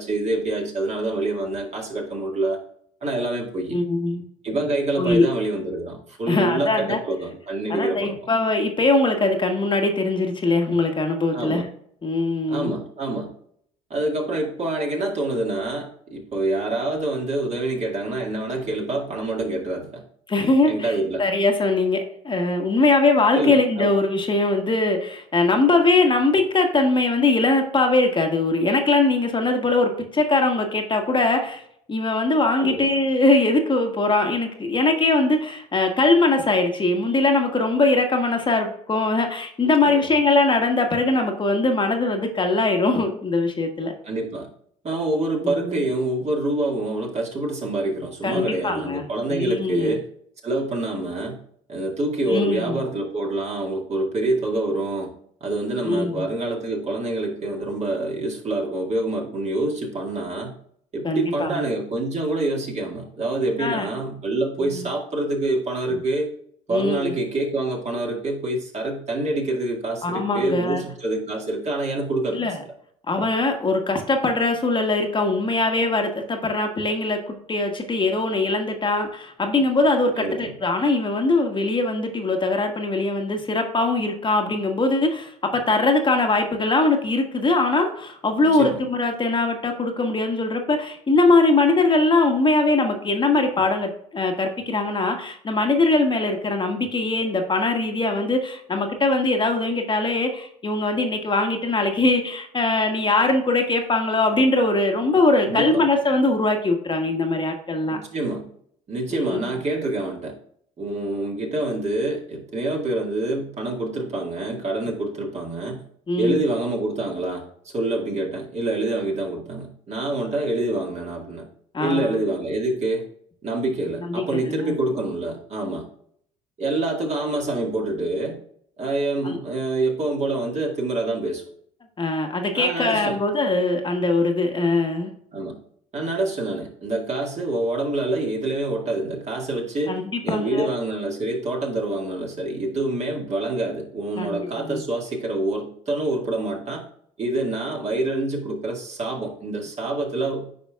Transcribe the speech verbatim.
ஆச்சு, இது எப்படி ஆச்சு? அதனால தான் வெளிய வந்தேன். காசு கட்ட முடியல. ஆனா எல்லாமே பொய்யி. ம். இவன் கை கால புரியுது. தான் வெளிய வந்திருக்கான். ஃபுல்லா அதான், கெட்ட அதான். பழக்கம். தண்ணி அடிக்கிற அதான் இப்ப பழக்கம். இப்பயே உங்களுக்கு அது கண் முன்னாடியே தெரிஞ்சிருச்சு இல்லையா? உங்களுக்கு அனுபவத்துல. ஆமா, ம். ஆமா, ஆமா. அதுக்கப்புறம் இப்போ எனக்கு என்ன தோணுதுன்னா, இப்போ யாராவது வந்து உதவி கேட்டாங்கன்னா, என்ன வேணா கேளுப்பா, பணம் மட்டும் கேட்டுறாத. என்கிட்ட அது இல்ல. சரியா சொன்னீங்க. அ உண்மையாவே இல்ல. வாழ்க்கையில இந்த ஆமா. ஒரு விஷயம் வந்து அ நம்பவே நம்பிக்கை தன்மை வந்து இழப்பாவே இருக்காது. ஒரு எனக்கெல்லாம் நீங்க சொன்னது போல ஒரு பிச்சைக்காரவங்க கேட்டா கூட, இவன் வந்து வாங்கிட்டு கண்டிப்பா. எதுக்கு போறான்? எனக்கு எனக்கே வந்து அ கல் மனசாயிருச்சு. முந்திலாம் நமக்கு ரொம்ப இரக்க மனசா இருக்கும். இந்த மாரி ஆமா. விஷயங்கள்லாம் நடந்த பிறகு நமக்கு வந்து மனது வந்து கல்லாயிரும் இந்த விஷயத்துல. கண்டிப்பா. ஆ ஒவ்வொரு ம். பருக்கையும், ஒவ்வொரு ரூபாவும் அவ்வளோ கஷ்டப்பட்டு சம்பாரிக்கிறோம். சும்மா கிடையாது. கண்டிப்பாங்க. அந்த குழந்தைங்களுக்கு ம். செலவு பண்ணாம, அத தூக்கி ஒரு ம். வியாபாரத்தில போடலாம். அவங்களுக்கு ஒரு பெரிய தொகை வரும். அது வந்து நம்ம ம். வருங்காலத்துக்கு குழந்தைங்களுக்கு வந்து ரொம்ப யூஸ்ஃபுல்லா இருக்கும், உபயோகமா இருக்கும்னு யோசிச்சு பண்ணா, இப்படி கண்டிப்பாங்க. பண்றானுங்க. கொஞ்சம் கூட யோசிக்காம. அதாவது ஆ. எப்படின்னா, வெளில போய் ம். சாப்பிடுறதுக்கு பணம் இருக்கு. பிறந்த ம். நாளைக்கு கேக் வாங்க பணம் இருக்கு. போய் சரக்கு தண்ணி அடிக்கிறதுக்கு காசு இருக்கு. ஆமாங்க. ஊர் சுத்துறதுக்கு காசு இருக்கு. ஆனா எனக்கு குடுக்க இல்ல. காசு இல்ல. அவன் ஒரு கஷ்டப்படுற சூழல்ல இருக்கான். உண்மையாவே வருத்தப்படுறான். பிள்ளைங்கள குட்டிய வச்சுட்டு ஏதோ ஒண்ணு இழந்துட்டான். அப்படிங்கும்போது அது ஒரு கட்டத்துல கண்டிப்பா. இருக்கு. ஆனா இவன் வந்து வெளிய வந்துட்டு இவ்ளோ தகராறு பண்ணி வெளிய வந்து சிறப்பாவும் இருக்கான் அப்படிங்கும்போது, அப்ப தர்றதுக்கான வாய்ப்புகள்லாம் அவனுக்கு இருக்குது. ஆனா, அவ்ளோ ஒரு நிச்சயமா. திமிரா, தெனாவட்டா குடுக்க முடியாதுன்னு சொல்றப்ப, இந்த மாரி மனிதர்கள்லாம் உண்மையாவே நமக்கு என்ன மாரி பாடம் கற் அ கற்பிக்கிறாங்கன்னா, இந்த மனிதர்கள் மேல இருக்கிற நம்பிக்கையே இந்த பண ரீதியா வந்து நம்மகிட்ட வந்து ஏதாவது உதவி கேட்டாலே, இவங்க வந்து இன்னைக்கு வாங்கிட்டு நாளைக்கு நீ யாருன்னு கூட கேட்பாங்களோ! அப்டின்ற ஒரு ரொம்ப ஒரு கல் கண்டிப்பா. மனச வந்து உருவாக்கி விட்டுறாங்க இந்த மாரி ஆட்கள்லாம். நிச்சயமா, நிச்சயமா. நான் ம். கேட்டுருக்கேன் அவன்ட்ட. உன்கிட்ட வந்து எத்தனையோ பேர் வந்து பணம் குடுத்துருப்பாங்க. கடனுக்கு குடுத்துருப்பாங்க. எழுதி ம். வாங்காம குடுத்தாங்களா? சொல்லு அப்டின்னு கேட்டேன். இல்ல எழுதி வாங்கி தான் குடுத்தாங்க. நான் உன்ட்ட எழுதி வாங்கினேனா அப்டின்னேன். ஆ. இல்ல எழுதி வாங்கல. எதுக்கு? நம்பிக்கை இல்ல. அப்ப நம்பிக்கை நீ இல்ல. திருப்பி குடுக்கணும்ல. ஆமா. எல்லாத்துக்கும் ஆமா சாமி போட்டுட்டு, அ எம் அந் அ எப்பவும் போல வந்து திமிரா தான் பேசுவான். அ அத நான் நெனச்சுட்டேன். கேட்கம்போது அந்த ஒரு இது. அ. ஆமா. நான் நெனச்சுட்டேன் நானு. இந்த காசு உன் உடம்புல இல்ல, எதுலயுமே ஒட்டாது. இந்த காச வச்சு நீ வீடு கண்டிப்பாங்க. வாங்குனாலும் சரி, தோட்டம் தொரவு வாங்குனாலும் சரி, எதுவுமே வழங்காது. உன்னோட காத்த கண்டிப்பாங்க. சுவாசிக்கிற ஒருத்தனும் உருப்பட மாட்டான். இது நான் வயிறறிஞ்சு குடுக்குற சாபம். இந்த சாபத்துல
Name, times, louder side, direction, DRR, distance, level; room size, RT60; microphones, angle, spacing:
voice 1, 0.0-2.6 3.0-3.8 4.4-8.2 11.3-11.7 12.5-13.3 13.9-20.0 20.6-21.2 23.3-23.9 32.6-32.9 39.9-40.1 44.1-44.5 44.8-50.0 50.4-51.4 51.7-55.1 55.4-60.5 60.9-66.3 66.7-72.5 80.2-80.5 88.4-88.8 105.5-105.8 107.9-108.5 108.9-110.3 110.8-115.8 116.2-121.5 121.8-123.1 123.4-125.9 126.6-128.4 128.8-131.4 132.5-133.2 135.3-135.6 135.9-140.0 140.2-146.8 147.2-150.5, right 2 dB, 40° right, -1 dB, 2.1 m, -26 dB
voice 2, 3.7-4.2 5.0-5.3 6.3-7.0 7.7-11.7 12.0-12.7 20.3-22.0 22.2-31.6 31.9-43.9 45.4-45.7 48.2-49.9 52.3-52.9 55.8-56.3 61.0-61.6 63.6-63.9 64.6-64.9 66.7-67.2 70.0-70.8 72.3-72.6 73.1-108.0 109.1-109.4 116.1-116.4 121.7-122.1 124.2-124.8 129.2-129.4 132.0-135.1 139.9-140.7 144.2-144.8, left 2 dB, 30° left, 3 dB, 1.3 m, -21 dB
9.1 x 5.0 x 2.4 m, 0.66 s
hypercardioid pair, 60°, 17 cm